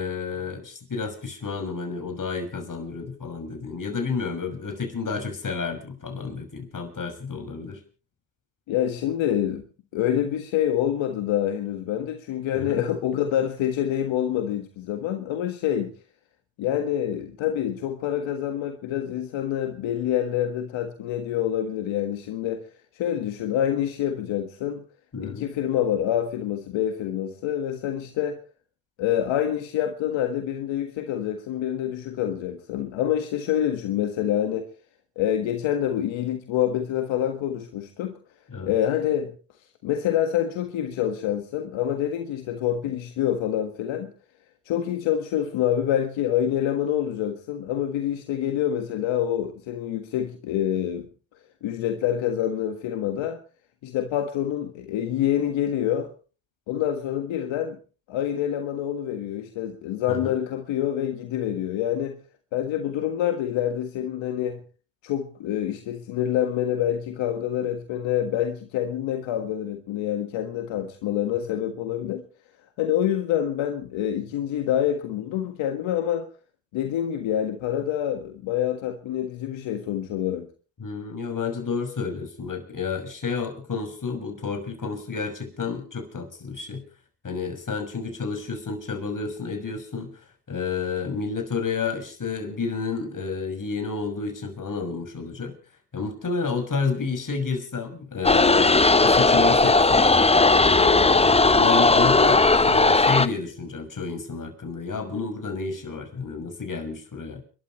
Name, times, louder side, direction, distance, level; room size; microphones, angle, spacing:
voice 1, 0.0-7.8 12.5-12.8 25.1-25.5 38.5-38.7 60.1-60.3 80.8-86.8 87.2-90.1 90.5-95.6 95.9-100.1 100.6-107.4, left 5 dB, 45° left, 6.3 m, -30 dB
voice 2, 8.7-9.7 9.9-15.9 16.6-22.7 23.0-24.8 25.2-28.4 29.0-34.7 35.2-38.1 38.6-39.3 39.8-44.1 44.7-51.1 51.6-53.4 53.8-56.1 56.7-57.8 58.1-62.2 62.5-64.6 65.0-72.2 72.8-76.3 76.7-80.5, left 10 dB, 85° left, 1.8 m, -26 dB
Roars loop, 98.2-103.3, left 3 dB, 15° left, 0.8 m, -17 dB
30.0 x 13.0 x 3.2 m
supercardioid pair, 60°, 46 cm